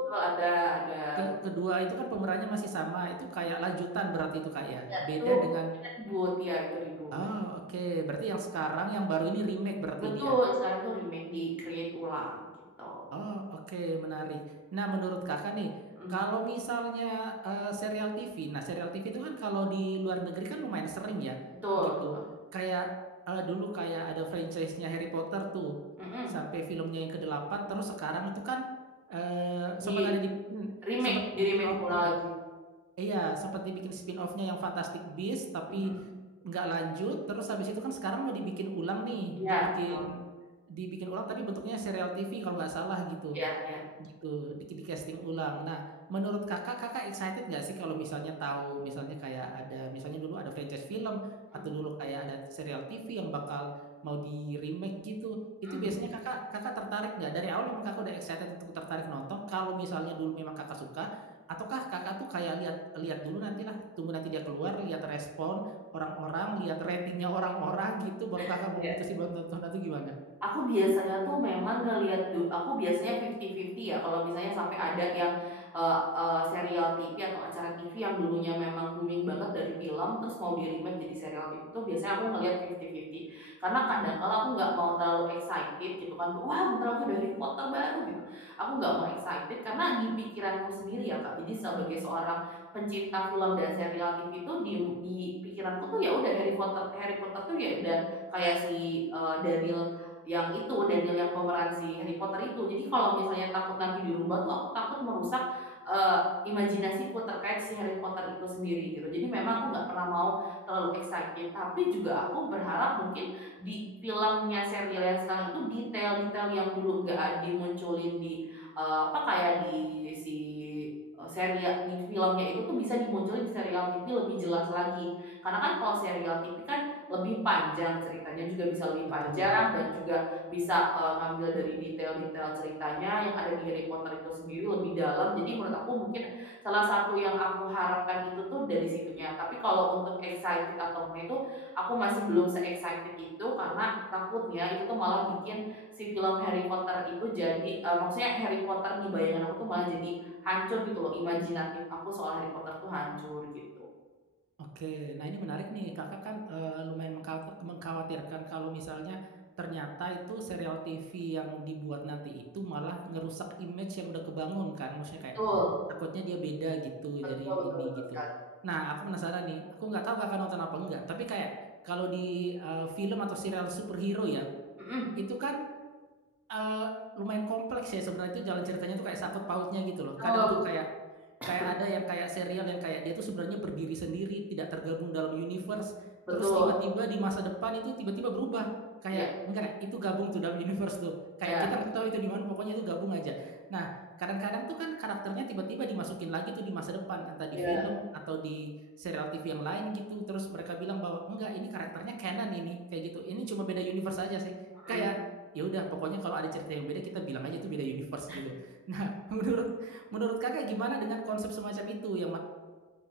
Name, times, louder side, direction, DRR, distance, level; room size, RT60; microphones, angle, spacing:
voice 1, 0.1-1.3 4.9-5.4 6.0-7.2 10.0-12.4 12.8-13.1 16.0-16.1 21.6-22.2 26.0-26.3 29.8-30.1 30.9-32.3 35.7-36.0 39.4-40.0 43.3-43.8 55.7-55.9 68.5-68.6 68.8-68.9 70.4-81.5 81.7-85.9 86.2-120.9 121.1-150.1 150.4-153.5 153.8-153.9 165.4-165.7 167.4-168.3 174.8-175.1 180.2-180.5 181.4-181.5 186.3-186.7 189.1-189.3 191.4-191.7 197.5-197.8 204.9-205.1 208.3-208.4, equal, 10° right, -5 dB, 0.6 m, -31 dB
voice 2, 1.2-5.7 7.1-10.3 13.1-14.4 14.7-15.7 16.1-21.4 21.8-22.1 22.5-23.0 23.3-25.8 26.3-28.7 29.1-30.7 31.1-31.2 31.5-32.1 33.0-35.9 36.4-40.2 40.7-43.4 44.0-45.8 46.1-51.2 51.6-53.7 54.0-55.4 55.7-70.1 129.2-129.5 154.8-159.2 159.6-165.3 166.0-168.2 168.6-171.5 171.8-174.5 175.2-175.6 176.5-180.8 181.5-185.9 186.3-188.7 189.0-193.9 194.2-198.7 199.0-204.5 204.9-205.2 205.5-212.4, right 3 dB, 75° right, 5 dB, 0.3 m, -35 dB
2.3 x 2.2 x 3.1 m, 1.3 s
head